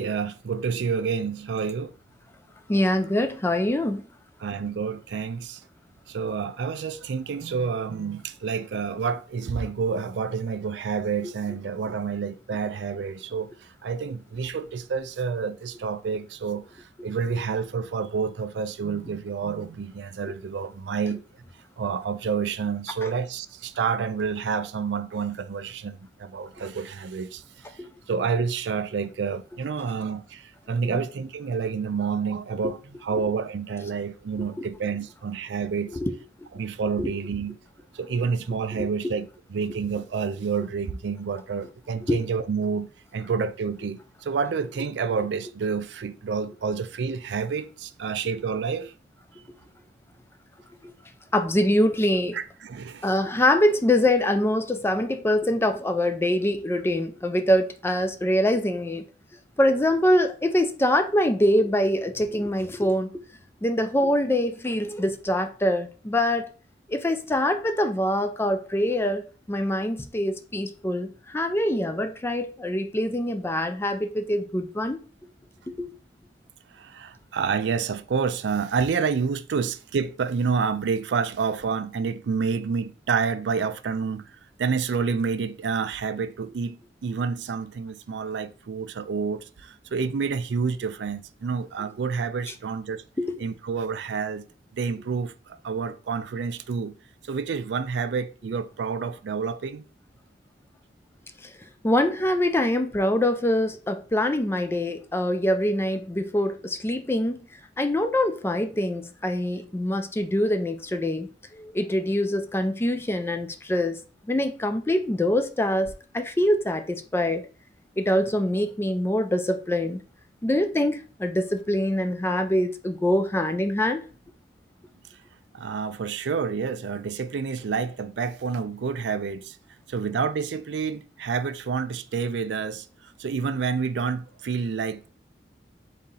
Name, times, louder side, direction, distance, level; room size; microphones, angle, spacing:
voice 1, 0.0-1.9 4.4-5.6 6.1-13.5 13.8-16.6 17.0-21.2 21.8-27.4 28.1-35.9 36.5-37.6 37.9-42.9 43.1-48.9 52.3-53.1 76.8-84.2 84.6-93.0 93.4-94.5 94.7-96.9 97.3-99.8 125.5-129.6 129.9-132.9 133.2-135.1, right 5 dB, 75° right, 0.4 m, -28 dB
voice 2, 2.7-4.0 23.0-23.1 27.8-27.9 30.9-31.0 34.6-34.7 35.9-36.1 37.0-37.1 38.7-38.9 42.1-42.2 51.3-52.4 53.0-59.1 59.6-63.2 63.6-66.5 66.9-75.0 75.7-75.9 93.2-93.3 101.8-107.4 107.8-111.3 111.6-114.0 114.3-117.5 118.0-120.0 120.4-124.0, left 1 dB, 15° left, 0.4 m, -24 dB
4.1 x 2.8 x 3.8 m
head